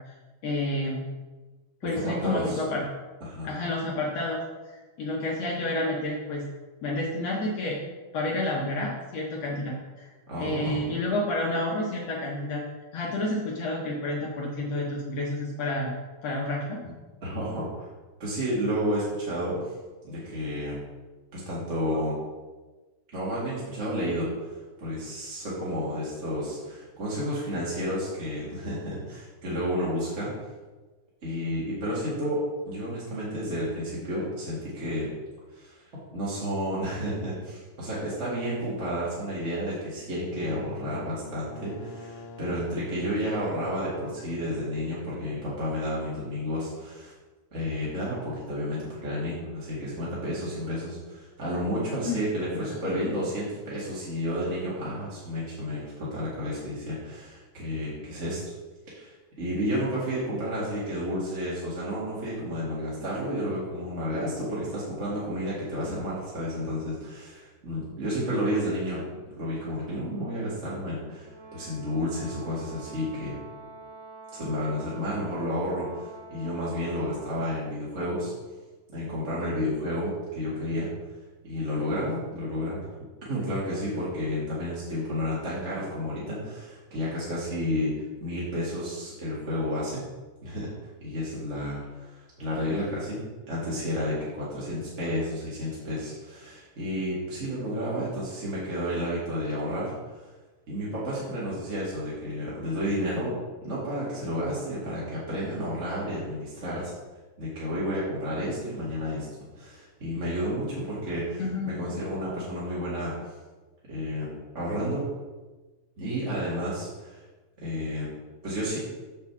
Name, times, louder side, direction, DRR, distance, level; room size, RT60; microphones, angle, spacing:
voice 1, 0.4-1.0 1.8-2.8 3.4-4.4 4.7-6.4 6.8-7.8 8.1-10.1 10.4-12.6 12.9-16.0 16.2-16.8 52.0-52.2 52.6-52.7 111.4-111.8, left 2 dB, 65° left, -2 dB, 1.9 m, -30 dB
voice 2, 2.0-2.6 3.2-3.5 10.3-10.9 17.2-17.9 18.2-19.7 20.0-20.8 21.3-22.2 23.1-30.3 31.2-35.1 35.5-35.8 36.1-47.1 47.5-58.5 58.9-69.0 69.4-73.4 74.3-78.3 78.9-80.9 81.4-82.8 83.3-87.9 88.2-90.0 90.4-90.7 91.0-93.2 93.5-100.3 100.7-103.3 103.6-106.9 107.4-109.3 109.6-113.1 113.9-115.0 116.0-117.2 117.6-118.1 118.4-118.8, equal, 25° right, -8 dB, 1.7 m, -31 dB
sound 1, 40.2-45.7, left 4 dB, 80° left, 1.9 m, -46 dB
Brass instrument, 71.2-77.6, right 3 dB, 80° right, 2.9 m, -46 dB
7.1 x 5.1 x 7.1 m, 1.2 s
omnidirectional pair, 3.8 m